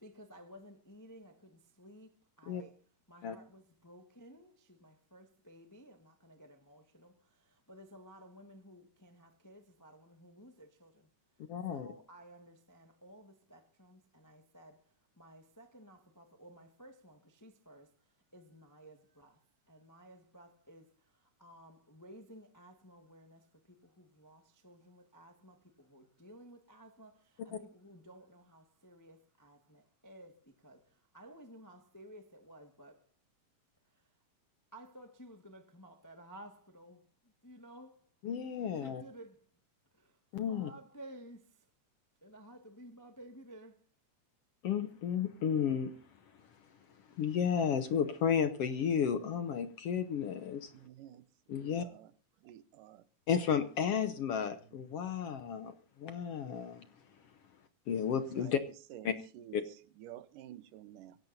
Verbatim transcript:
because I wasn't eating, I couldn't sleep. I yeah. My yeah. heart was broken. She was my first baby. I'm not going to get emotional. But there's a lot of women who can't have kids. There's a lot of women who lose their children. Right. So I understand all the spectrums. And I said, my second not-for-profit, or my first one, because she's first, is Maya's Breath. And Maya's Breath is um, raising asthma awareness for people who've lost children with asthma, people who are dealing with asthma, and people who don't know how serious asthma is, because I always knew how serious it was, but I thought she was going to come out that hospital, you know? Yeah. She did it mm. five days, and I had to leave my baby there. Mm-mm-mm. Yes, we're praying for you. Oh, my goodness. Yes. Yeah. We are. And from asthma. Wow. Wow. Yeah, well, like you said, she is your angel now.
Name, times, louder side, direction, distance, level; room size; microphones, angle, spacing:
voice 1, 0.0-2.8 3.1-11.1 11.7-14.8 15.2-17.9 18.3-19.4 19.7-20.9 21.4-33.0 34.7-37.0 37.4-38.0 38.6-39.4 39.9-40.2 40.5-41.6 42.2-43.8, right 1 dB, 30° left, 0.3 m, -55 dB
voice 2, 11.5-11.9 27.5-27.6 38.2-39.0 40.3-40.7 44.6-45.9 47.2-50.7 51.5-51.9 53.3-56.9 57.9-58.6 59.0-59.1 59.5-59.6, left 7 dB, 65° left, 1.6 m, -33 dB
voice 3, 50.7-51.2 51.6-52.1 52.4-53.0 58.9-59.0 59.5-59.6 60.0-61.2, right 12 dB, 85° right, 2.5 m, -50 dB
24.0 x 16.5 x 2.7 m
omnidirectional pair, 3.6 m